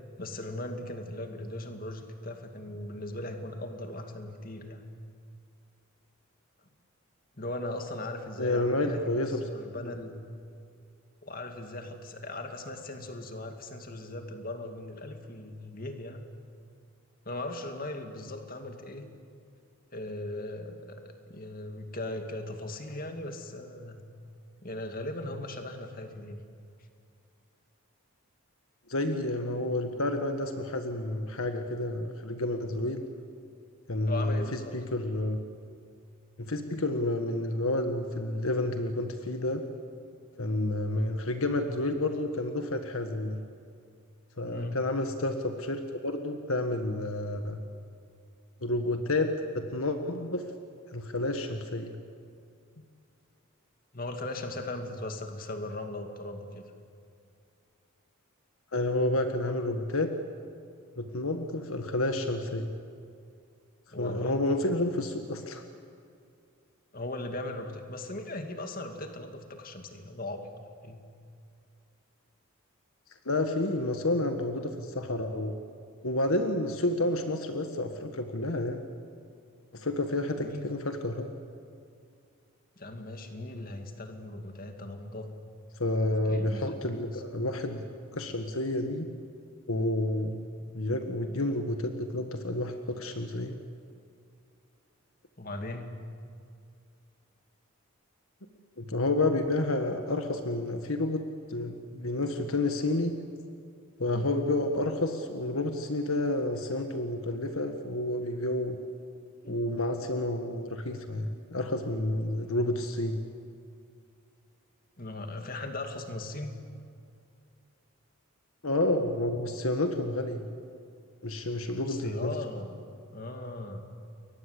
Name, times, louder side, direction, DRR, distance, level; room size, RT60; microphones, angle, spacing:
voice 1, 0.2-4.8 7.4-9.2 9.5-10.1 11.2-16.2 17.2-19.1 19.9-24.0 24.6-26.4 34.1-34.8 44.5-44.8 53.9-56.7 63.9-64.4 66.9-70.5 70.8-71.0 80.4-80.7 82.8-85.3 86.2-86.8 95.4-95.9 104.1-104.3 109.4-109.6 115.0-116.5 121.9-122.8 123.1-123.9, left 1 dB, 40° left, 5 dB, 2.4 m, -38 dB
voice 2, 8.4-9.4 9.8-9.9 28.9-33.0 33.9-35.4 36.4-39.6 40.4-43.4 44.4-47.6 48.6-50.4 50.9-52.0 58.7-60.1 61.0-62.7 64.0-65.6 73.2-75.5 76.0-78.8 79.7-81.3 85.8-87.8 88.1-89.1 89.7-93.5 98.8-103.1 104.0-108.8 109.5-113.2 118.6-120.5 121.2-122.3, left 2 dB, 70° left, 6 dB, 1.6 m, -30 dB
29.5 x 23.0 x 8.2 m, 2.4 s
head